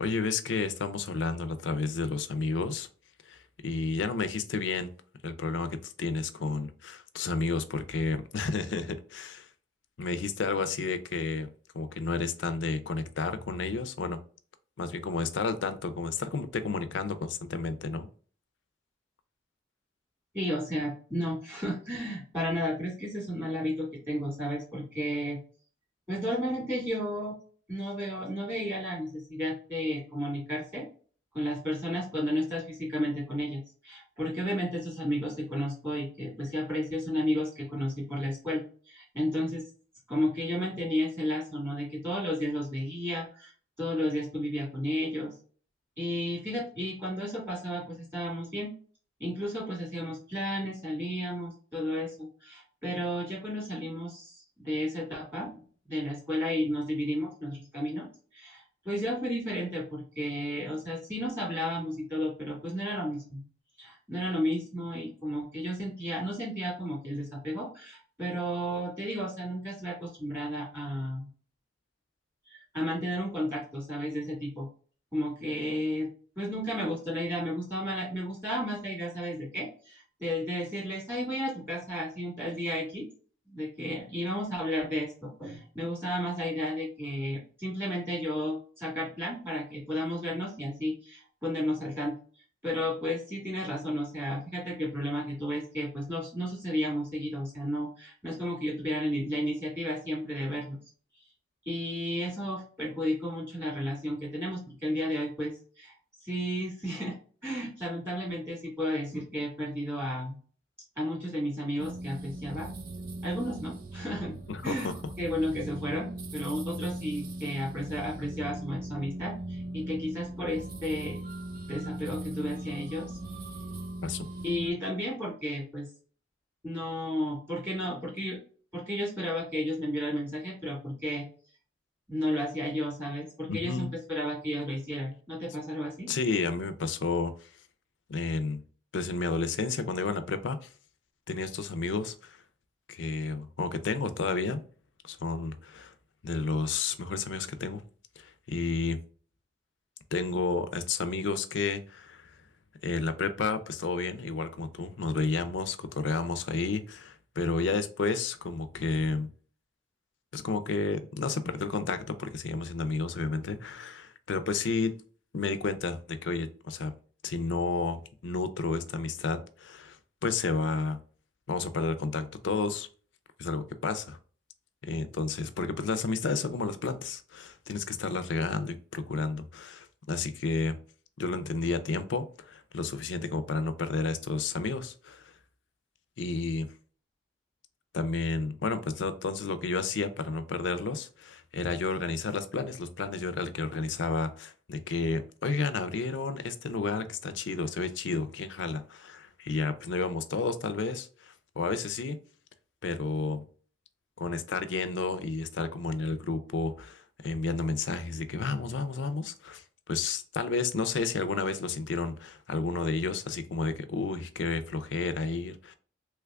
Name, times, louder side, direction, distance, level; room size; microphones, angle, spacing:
voice 1, 0.0-2.9 3.2-3.4 3.6-4.9 5.2-9.5 10.0-14.2 14.8-18.1 114.5-114.9 124.0-124.3 133.5-133.9 136.1-137.5 138.1-138.6 138.9-140.7 141.3-142.4 142.9-144.6 145.0-145.9 146.2-147.8 148.2-149.0 150.1-152.3 152.8-159.3 160.3-164.9 165.3-166.9 167.2-171.0 171.5-172.9 173.4-174.2 174.8-180.8 181.2-185.3 186.2-186.7 187.9-202.2 202.8-203.4 204.2-215.8, left 4 dB, 80° left, 0.5 m, -31 dB
voice 2, 20.3-25.4 26.1-27.3 27.7-30.8 31.3-39.6 40.1-43.5 43.8-45.3 46.0-48.7 49.2-58.1 58.3-63.4 63.8-71.3 72.5-74.7 75.1-76.1 76.4-83.1 83.5-92.1 92.6-100.8 101.7-105.9 106.2-107.2 107.4-110.4 111.0-112.7 113.2-114.3 114.6-114.9 115.2-121.3 121.7-123.2 124.4-125.9 126.6-128.4 128.7-131.3 132.1-136.1, equal, 15° right, 1.7 m, -33 dB
sound 1, 111.8-124.7, right 1 dB, 50° right, 0.5 m, -39 dB
3.3 x 3.1 x 2.3 m
head